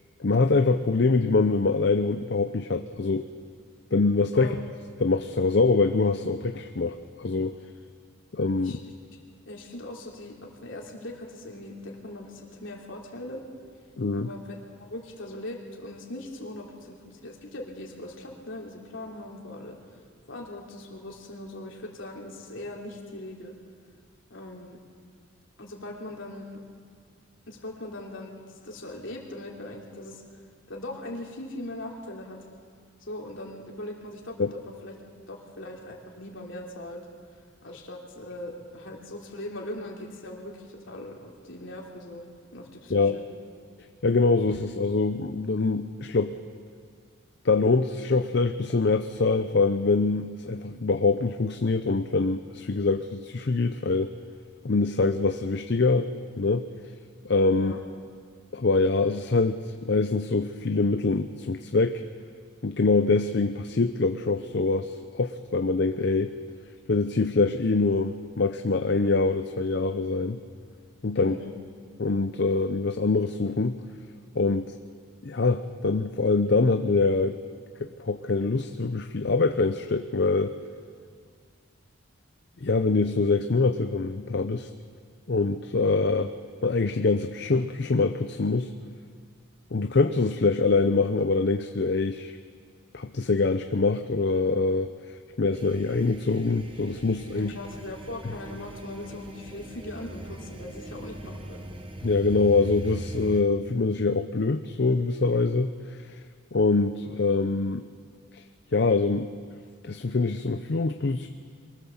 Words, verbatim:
Man hat einfach Probleme, die man, wenn man alleine wohnt, überhaupt nicht hat. Also, wenn was dreckig ist, dann machst du es einfach sauber, weil du hast es auch dreckig gemacht. Also, ähm, Ich, ja, ich finde auch so, die, auf den ersten Blick hat es irgendwie, denkt man, es hat mehr Vorteile. mhm. Aber wenn man wirklich da so lebt und es nicht zu hundert Prozent funktioniert, es gibt ja W Gs, wo das klappt, ne? Wo sie einen Plan haben, wo alle verantwortungsbewusst sind und so. Ich würde sagen, das ist eher nicht die Regel. Ähm, und sobald man dann, und sobald man dann, dann das, das so erlebt, dann merkt man eigentlich, dass es dann doch eigentlich viel, viel mehr Nachteile hat. So, und dann überlegt man sich ja. doppelt, ob man vielleicht doch vielleicht einfach lieber mehr zahlt, anstatt äh, halt so zu leben, weil irgendwann geht es ja auch wirklich total auf die Nerven so und auf die Ja, Psyche. ja, genau so ist es. Also, dann, ich glaube, da lohnt es sich auch vielleicht ein bisschen mehr zu zahlen, vor allem wenn es einfach überhaupt nicht funktioniert und wenn es, wie gesagt, um die Psyche geht, weil am Ende des Tages was ist wichtiger, ne? Ähm, aber ja, es ist halt meistens so viele Mittel zum Zweck und genau deswegen passiert, glaube ich, auch sowas oft, weil man denkt, ey, ich werde jetzt hier vielleicht eh nur maximal ein Jahr oder zwei Jahre sein und dann und äh, was anderes suchen. Und ja, dann vor allem dann hat man ja überhaupt keine Lust, wirklich viel Arbeit reinzustecken, weil ja, wenn du jetzt nur sechs Monate dann da bist und äh, man eigentlich die ganze Küche, Küche mal putzen muss und du könntest es vielleicht alleine machen, aber dann denkst du dir, ey, ich hab das ja gar nicht gemacht oder äh, ich bin erst mal hier eingezogen, so das muss eigentlich. Man hat es ja davor keiner gemacht, man will es auch nicht für, für die anderen putzen, weil sie es ja auch nicht machen können. Ja, genau, also das äh, fühlt man sich ja auch blöd, so in gewisser Weise. Und ähm, ja, also deswegen finde ich so eine Führungsposition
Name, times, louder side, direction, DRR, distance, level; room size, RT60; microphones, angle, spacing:
voice 1, 0.2-3.3 3.9-4.6 5.0-7.5 8.3-8.8 14.0-14.3 34.4-34.5 42.9-43.2 44.0-46.3 47.4-54.1 54.6-56.1 56.4-56.7 57.2-57.7 58.5-62.0 62.6-66.3 66.9-70.4 71.0-71.4 72.0-73.8 74.4-74.7 75.2-77.4 77.8-80.5 82.6-84.7 85.3-86.3 86.6-88.7 89.7-92.4 92.9-94.9 95.4-97.5 102.0-105.7 106.5-107.9 108.3-108.4 108.7-109.3 109.8-111.3, left 3 dB, 55° left, 7 dB, 0.6 m, -24 dB
voice 2, 9.4-13.4 14.2-19.8 20.3-23.6 24.3-24.8 25.6-26.6 27.5-30.4 30.7-32.5 33.0-37.1 37.6-42.3 42.5-43.2 57.5-57.8 71.1-71.5 97.3-101.7, left 1 dB, 70° left, -1 dB, 3.1 m, -40 dB
sound 1, 95.5-103.4, right 1 dB, 25° right, 1.0 m, -41 dB
23.0 x 15.5 x 7.2 m, 2.1 s
head